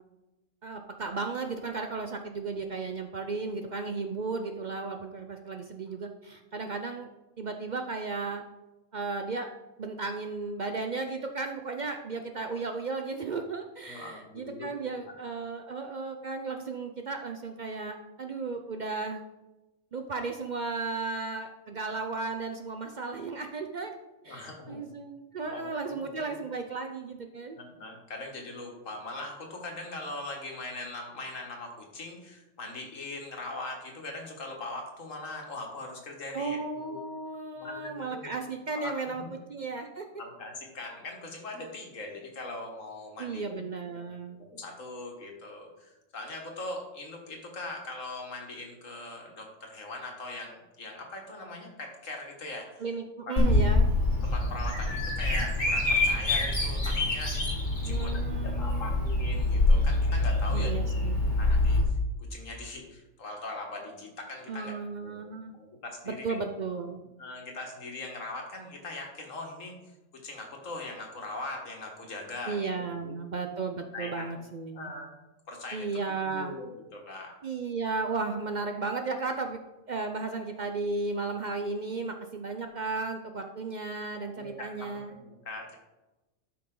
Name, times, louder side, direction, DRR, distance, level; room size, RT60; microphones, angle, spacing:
voice 1, 0.6-7.1 7.4-8.4 8.9-9.5 9.8-19.2 19.9-23.9 24.2-27.6 36.3-39.2 39.5-40.1 43.2-44.4 52.8-53.9 57.8-59.0 60.5-61.3 64.5-65.5 66.1-67.0 72.5-74.9 75.7-76.6 77.4-79.6 79.9-85.1, right 4 dB, 50° right, 5 dB, 0.6 m, -35 dB
voice 2, 13.9-14.7 15.0-15.1 24.3-24.8 25.4-26.4 27.5-37.0 37.5-38.4 38.7-39.3 40.2-43.6 43.9-44.0 44.4-52.8 53.3-53.4 54.2-61.8 62.2-66.4 67.2-69.7 70.2-73.2 73.9-74.3 74.7-75.1 75.5-77.3 84.4-85.8, left 2 dB, 90° left, 1 dB, 2.0 m, -41 dB
Bird vocalization bird call bird song, 53.4-61.8, left 2 dB, 70° left, 2.6 m, -25 dB
13.0 x 5.7 x 3.8 m, 1.1 s
omnidirectional pair, 1.3 m